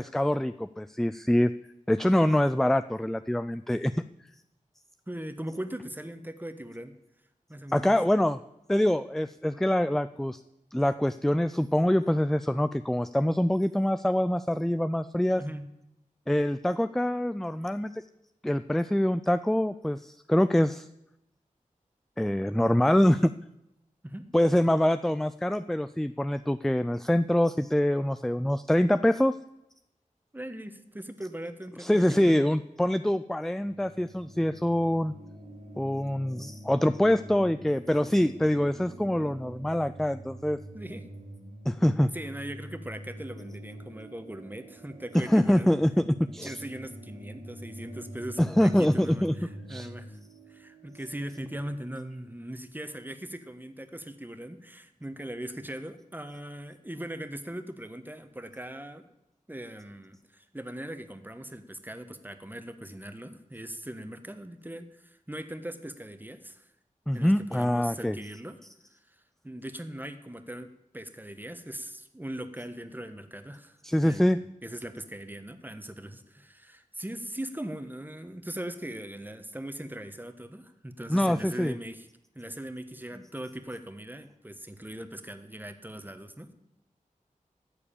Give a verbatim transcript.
pescado rico, pues sí, sí. De hecho, no, no es barato relativamente. ¿Cómo cuánto te sale un taco de tiburón? Acá, bueno, te digo, es, es que la, la, la cuestión es, supongo yo, pues es eso, ¿no? Que como estamos un poquito más aguas más arriba, más frías, uh-huh. El taco acá, normalmente, el precio de un taco, pues creo que es eh, normal. Uh-huh. Puede ser más barato o más caro, pero sí, ponle tú que en el centro, sí te, no sé, unos treinta pesos. Ay, está súper barato. Sí, sí, sí, un, ponle tú cuarenta, si es un, si es un, un otro puesto, y que, pero sí, te digo, eso es como lo normal acá, entonces... Sí. Sí, no, yo creo que por acá te lo venderían como algo gourmet, un taco de tiburón. Yo sé, unos quinientos, seiscientos pesos un taquito, ¿no? Porque sí, definitivamente no, ni siquiera sabía que se comían tacos el tiburón, nunca lo había escuchado. Uh, y bueno, contestando tu pregunta, por acá, eh, la manera en la que compramos el pescado, pues para comerlo, cocinarlo, es en el mercado, literal. No hay tantas pescaderías uh-huh. en las que podemos ah, okay. adquirirlo. De hecho, no hay como tal pescaderías, es un local dentro del mercado. Sí, sí, sí. Esa es la pescadería, ¿no? Para nosotros. Sí es, sí es común, ¿no? Tú sabes que la, está muy centralizado todo. Entonces, no, en, sí, la C D M X, sí. en la C D M X llega todo tipo de comida, pues incluido el pescado, llega de todos lados, ¿no?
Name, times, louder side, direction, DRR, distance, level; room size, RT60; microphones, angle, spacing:
voice 1, 0.0-1.5 1.9-4.0 7.7-8.4 8.7-10.4 10.7-15.4 16.3-18.0 18.4-20.9 22.2-23.3 24.3-29.4 31.8-35.1 35.8-40.6 41.7-42.1 45.1-46.6 48.4-49.3 49.7-49.9 67.1-68.2 73.8-74.4 81.1-81.8, left 1 dB, 5° left, 13 dB, 0.3 m, -25 dB
voice 2, 5.1-6.9 7.5-8.0 15.4-15.7 24.0-24.2 30.3-32.4 40.7-41.0 42.1-45.7 46.4-50.2 50.5-59.0 59.5-66.7 67.1-68.5 69.1-69.2 69.4-70.7 70.9-73.8 74.0-82.1 82.3-86.5, right 1 dB, 15° right, 9 dB, 1.2 m, -40 dB
sound 1, 33.6-51.6, right 1 dB, 85° right, 3.0 m, -45 dB
14.0 x 4.9 x 8.6 m, 0.88 s
cardioid pair, 45°, 14 cm